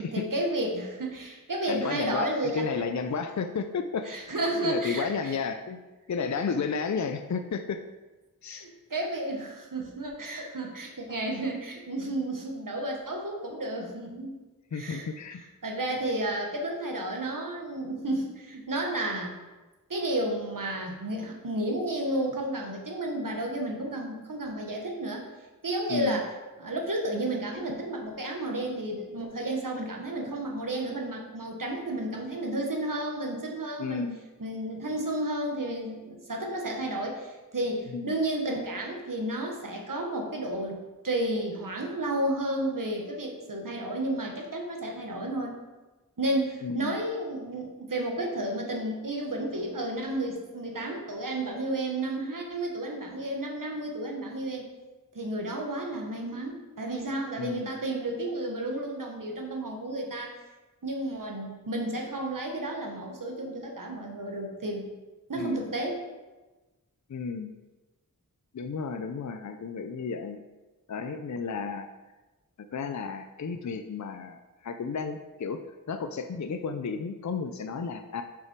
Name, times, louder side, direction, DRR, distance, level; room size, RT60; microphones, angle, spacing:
voice 1, 0.1-2.6 4.0-5.4 8.5-14.4 14.7-15.1 15.6-19.3 19.9-25.3 25.6-26.3 26.6-34.1 34.4-45.5 46.2-54.6 55.1-60.3 60.8-64.9 65.3-66.0, right 1 dB, 65° right, 1 dB, 1.3 m, -32 dB
voice 2, 1.7-4.1 4.6-5.8 6.1-7.8 8.4-8.6 14.7-15.4 25.9-26.2 33.8-34.2 37.9-38.2 46.6-47.0 57.4-57.7 65.3-65.6 67.1-67.5 68.5-70.4 70.9-71.9 72.7-75.6 75.9-78.2, left 5 dB, 55° left, 7 dB, 0.5 m, -32 dB
6.2 x 5.8 x 4.5 m, 1.2 s
wide cardioid pair, 50°, 35 cm